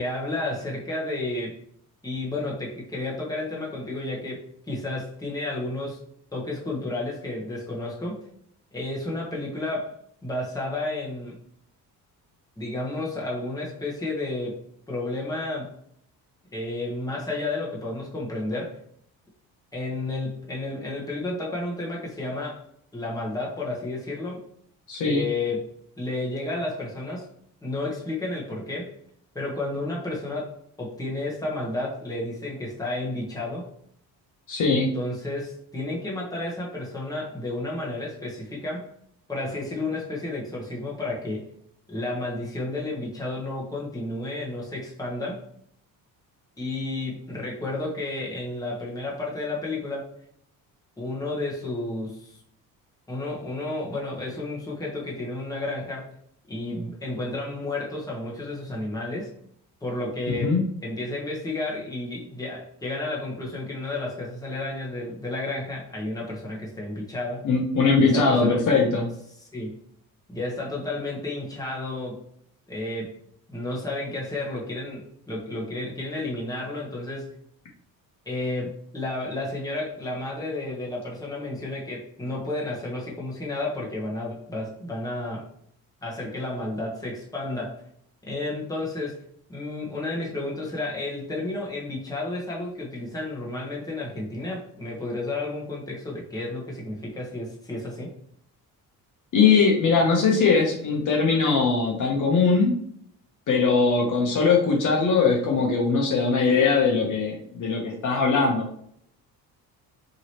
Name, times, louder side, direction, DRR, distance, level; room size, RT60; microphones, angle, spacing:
voice 1, 0.0-1.6 2.0-6.0 6.3-8.3 8.7-11.4 12.6-14.6 14.9-15.7 16.5-18.8 19.7-22.6 22.9-24.4 25.0-25.7 26.0-27.3 27.6-29.0 29.3-33.7 34.7-38.9 39.3-41.5 41.9-45.5 46.6-50.1 51.0-52.4 53.1-56.1 56.5-59.3 59.8-67.5 68.0-68.6 69.5-69.8 70.3-72.2 72.7-73.1 73.5-77.3 78.2-85.5 86.0-87.8 88.2-89.2 89.5-98.2, left 2 dB, 10° left, -3 dB, 1.2 m, -31 dB
voice 2, 24.9-25.2 34.5-34.9 60.3-60.6 67.4-69.1 99.3-102.7 103.5-108.7, left 4 dB, 55° left, 0 dB, 0.9 m, -21 dB
4.8 x 3.0 x 3.0 m, 0.68 s
cardioid pair, 115°, 38 cm